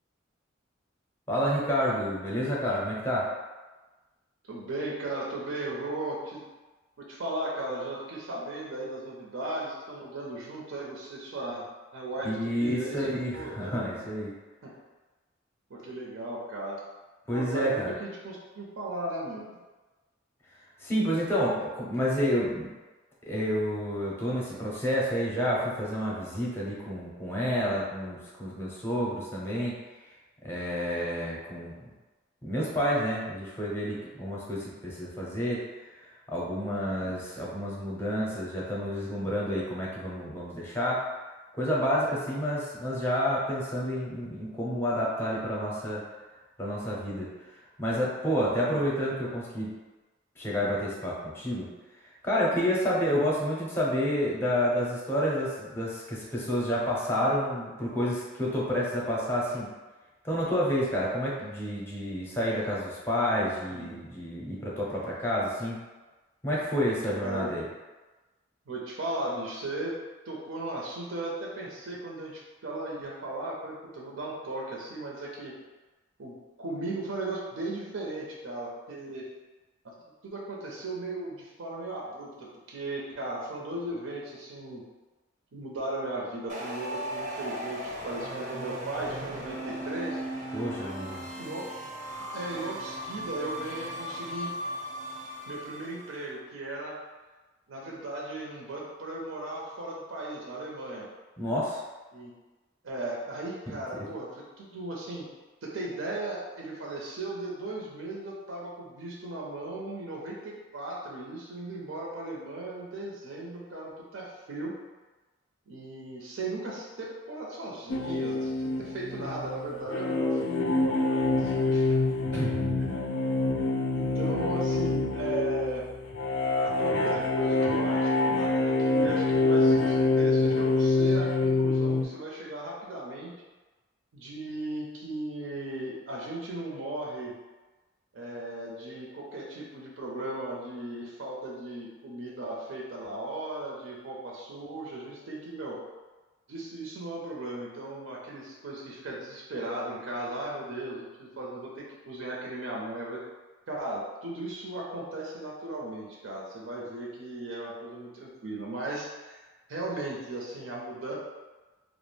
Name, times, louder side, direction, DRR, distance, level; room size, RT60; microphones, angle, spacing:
voice 1, 1.3-3.3 12.2-14.3 17.3-17.9 20.8-22.7 23.3-29.8 30.4-31.7 32.4-35.6 36.3-41.1 41.5-46.0 46.6-47.3 47.8-49.7 50.4-51.7 52.2-59.7 60.2-65.8 66.4-67.7 90.5-91.3 101.4-101.8 103.7-104.1 122.3-122.8, equal, 10° left, -5 dB, 0.5 m, -29 dB
voice 2, 4.5-6.5 7.0-11.6 11.9-14.0 15.7-16.8 17.3-19.4 48.6-48.8 63.7-64.0 67.1-67.5 68.7-69.9 70.3-75.5 76.2-79.2 80.2-84.8 85.5-90.2 91.4-91.6 92.3-94.5 95.5-96.9 97.7-101.1 102.1-102.3 102.8-105.3 105.6-114.7 115.7-122.0 122.3-122.4 122.8-122.9 123.8-125.8 126.6-133.3 134.1-137.3 138.1-145.8 146.5-153.2 153.7-159.4 159.7-161.1, right 2 dB, 90° right, -3 dB, 0.6 m, -36 dB
sound 1, 86.5-96.1, right 1 dB, 40° right, 0.4 m, -37 dB
sound 2, 117.9-132.0, left 2 dB, 65° left, 0.4 m, -26 dB
2.3 x 2.0 x 3.1 m, 1.2 s
head